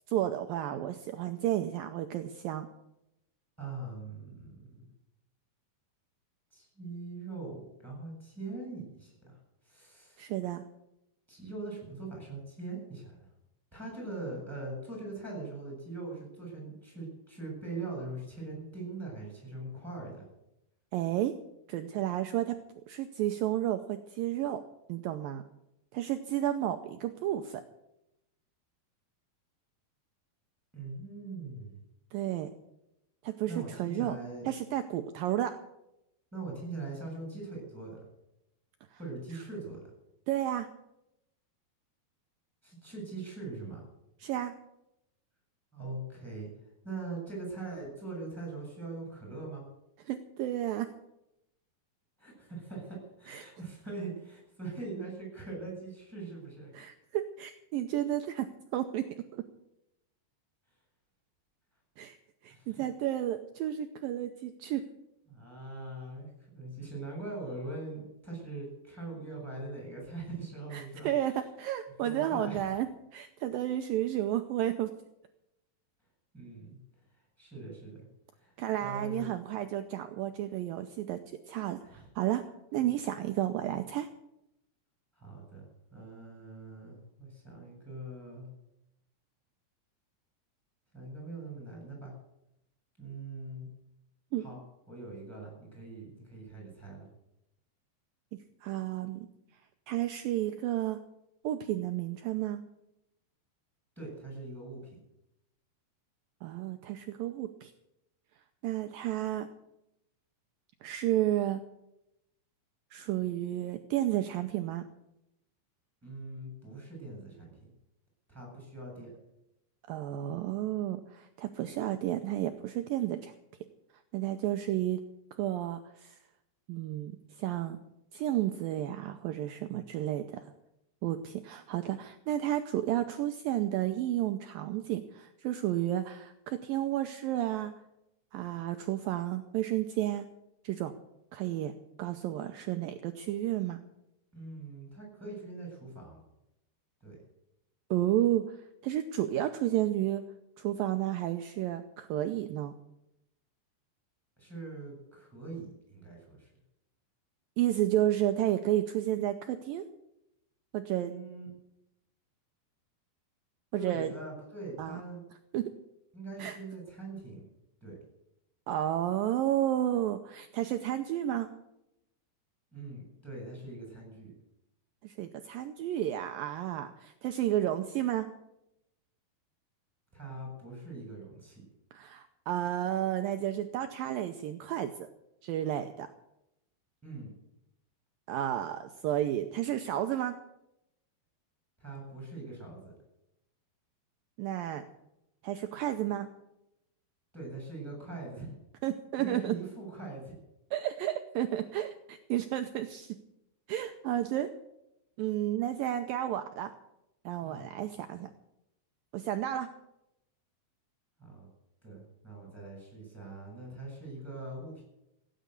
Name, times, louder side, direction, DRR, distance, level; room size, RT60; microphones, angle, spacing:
voice 1, 0.0-2.7 10.2-10.6 20.9-21.3 21.7-22.6 22.9-24.6 24.9-25.4 25.9-27.6 32.1-32.5 33.2-34.2 34.5-35.6 40.3-40.7 44.2-44.5 50.1-50.9 53.3-53.5 56.7-59.1 59.3-59.4 62.0-62.2 62.4-64.8 70.7-72.9 73.1-74.9 78.6-81.2 81.5-82.4 82.7-84.1 94.3-94.5 98.6-99.3 99.9-101.0 101.4-102.6 106.4-107.7 108.6-109.5 110.8-111.6 112.9-114.9 119.9-123.3 124.1-125.0 125.4-126.2 126.7-127.8 128.1-130.4 131.0-137.7 138.3-140.3 140.6-140.9 141.3-141.7 142.0-143.8 147.9-150.2 150.6-152.7 157.6-159.9 160.7-161.1 163.7-164.1 164.8-165.0 165.5-165.7 166.4-166.6 168.7-171.5 175.0-178.3 181.9-185.1 185.4-186.1 188.3-190.4 194.4-194.8 195.4-196.3 198.8-199.5 200.7-203.2 203.7-204.5 205.2-206.7 207.3-208.3 209.1-209.7, right 13 dB, 80° right, 7 dB, 2.1 m, -32 dB
voice 2, 3.6-4.9 6.5-9.4 9.6-10.3 11.3-13.3 13.7-20.2 30.7-31.8 33.5-34.5 36.3-38.0 39.0-39.8 42.6-43.8 45.7-46.5 46.8-49.6 52.2-56.7 62.5-62.8 65.3-71.1 72.0-72.7 76.3-76.8 77.4-78.0 78.3-78.5 78.8-79.3 81.8-82.1 82.7-82.9 85.2-88.5 90.9-92.1 93.0-93.7 94.4-94.6 94.9-97.1 104.0-105.0 116.0-117.7 118.3-119.1 144.3-146.2 147.0-147.2 154.4-156.5 161.0-161.5 163.7-165.2 166.1-167.5 167.8-168.0 172.7-174.3 180.1-181.6 187.0-187.3 191.8-192.9 197.3-198.6 199.2-200.4 207.4-207.7 211.2-211.5 211.8-214.8, right 3 dB, 5° right, 0 dB, 7.5 m, -42 dB
16.5 x 9.5 x 8.2 m, 0.86 s
omnidirectional pair, 4.8 m